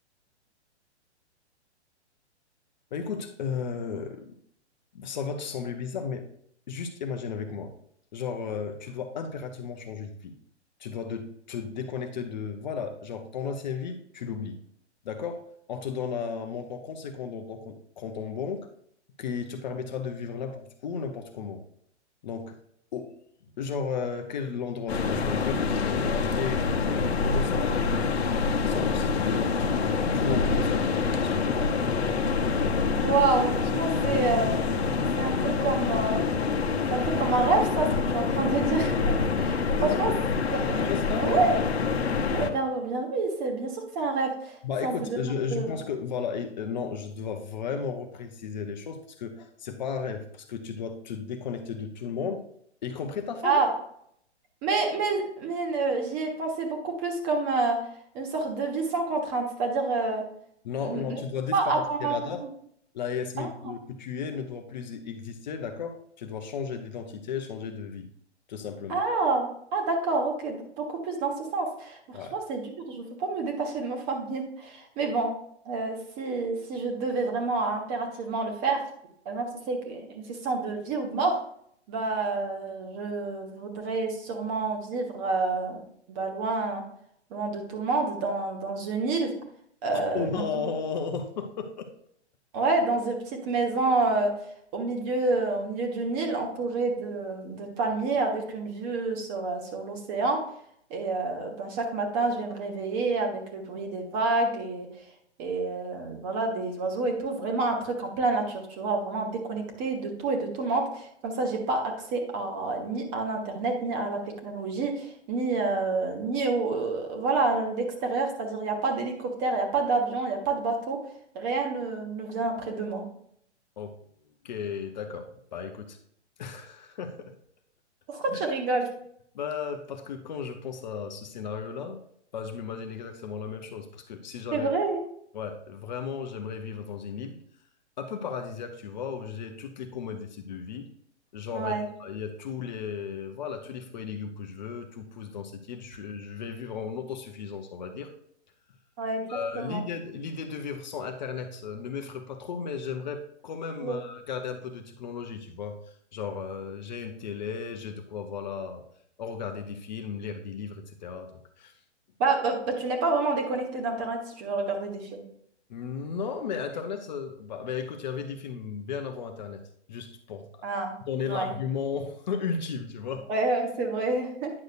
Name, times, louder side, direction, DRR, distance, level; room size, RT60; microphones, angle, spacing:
voice 1, 2.9-4.4 4.9-6.3 6.7-7.7 8.1-10.3 10.8-14.6 15.0-18.7 19.2-21.6 22.2-22.6 22.9-23.1 23.6-28.3 28.7-31.7 39.8-40.2 40.7-41.4 44.6-52.4 52.8-53.6 60.6-62.4 62.9-68.1 68.5-69.0 72.1-72.4 89.9-91.9 123.8-123.9 124.4-126.0 126.4-127.3 128.3-128.4 129.3-132.0 132.3-134.7 135.3-137.4 138.0-140.9 141.3-148.1 149.3-158.8 159.2-161.3 161.6-161.8 165.7-169.6 169.9-170.7 171.1-173.3, left 6 dB, 40° left, 6 dB, 0.7 m, -34 dB
sound 1, 24.9-42.5, left 4 dB, 60° left, 0.9 m, -26 dB
voice 2, 33.0-34.8 35.2-36.3 36.9-37.9 38.1-40.1 40.7-41.6 42.3-44.6 44.8-45.7 53.4-53.7 54.6-57.8 58.1-60.2 60.8-61.0 61.5-62.1 63.4-63.5 68.9-75.3 75.6-78.8 79.2-81.4 81.9-85.8 86.1-86.8 87.3-89.3 89.8-90.6 92.5-94.3 94.7-100.4 100.9-104.9 105.4-111.8 112.1-121.0 121.3-123.1 128.1-128.9 134.5-135.0 141.5-141.9 149.0-149.3 149.5-149.8 153.8-154.0 162.2-165.2 170.6-171.0 171.3-171.5 173.3-174.5, right 3 dB, 25° right, 3 dB, 1.4 m, -28 dB
9.6 x 6.3 x 2.6 m, 0.68 s
figure-of-eight pair, 120°, 35 cm